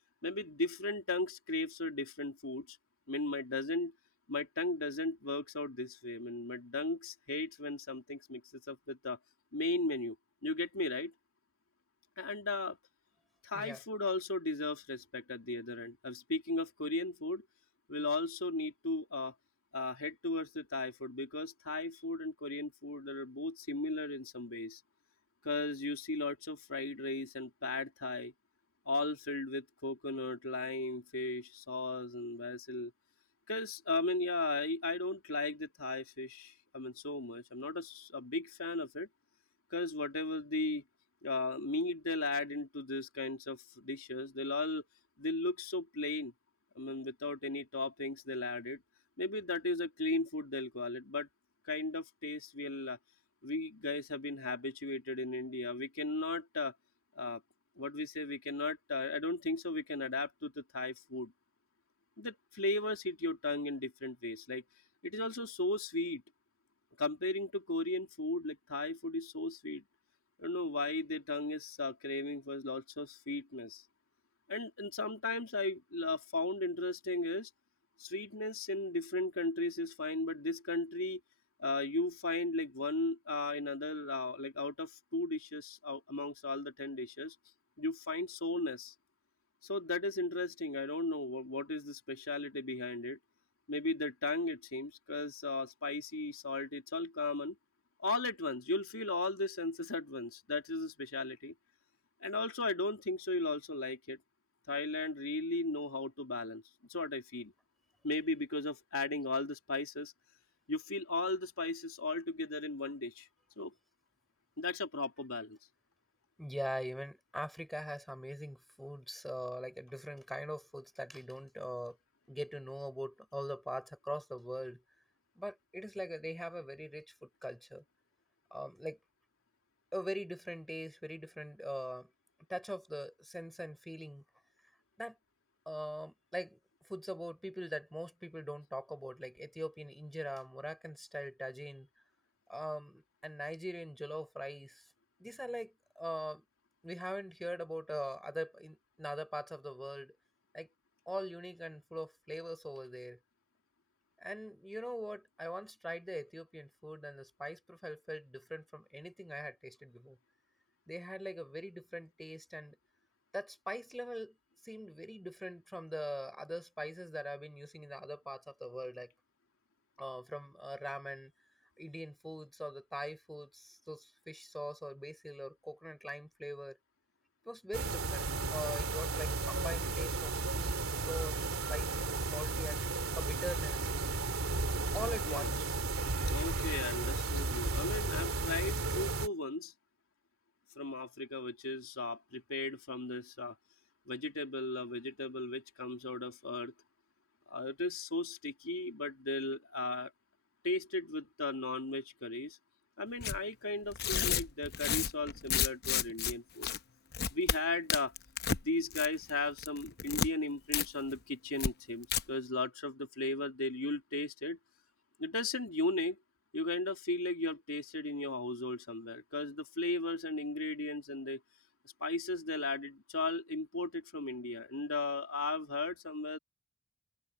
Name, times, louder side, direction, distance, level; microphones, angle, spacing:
voice 1, 0.2-2.8 3.1-3.9 4.3-8.4 8.7-9.2 9.5-10.2 10.4-11.1 12.2-12.8 13.4-17.4 17.9-19.3 19.7-24.8 25.4-28.3 28.9-32.9 33.5-39.1 39.7-40.8 41.2-44.8 45.2-46.3 46.7-48.8 49.2-51.3 51.7-53.0 53.4-56.7 57.1-57.4 57.8-61.3 62.2-64.6 65.0-66.2 67.0-69.8 70.4-73.8 74.5-77.5 78.0-81.2 81.6-87.3 87.8-88.9 89.6-93.2 93.7-97.6 98.0-101.5 102.2-104.2 104.7-106.6 106.9-107.5 108.0-110.1 110.7-113.3 113.6-113.7 114.6-115.6 184.9-185.6 186.3-189.7 190.8-193.5 194.1-196.7 197.5-200.1 200.6-202.6 203.0-206.7 207.3-208.1 208.5-214.6 215.2-216.2 216.5-221.4 222.0-226.4, left 2 dB, 85° left, 2.9 m, -36 dB
voice 2, 116.4-122.0 122.3-124.8 125.3-127.8 128.5-129.0 129.9-132.1 132.5-134.2 135.0-135.2 135.7-136.6 136.9-141.9 142.5-144.8 145.2-146.4 146.8-150.2 150.5-150.7 151.1-153.2 154.2-160.2 160.9-162.8 163.3-164.4 164.6-169.1 170.0-171.3 171.8-176.8 177.4-183.9 184.9-185.8, equal, ahead, 6.3 m, -42 dB
sound 1, 177.7-189.3, right 3 dB, 85° right, 2.9 m, -34 dB
Tearing, 203.2-203.4 203.9-206.3 206.6-206.8 207.1-207.6 207.9-208.6 208.9-209.3 209.6-210.3 210.7-210.9 211.1-211.2 211.6-211.7 212.0-212.2, left 8 dB, 50° left, 0.9 m, -31 dB
head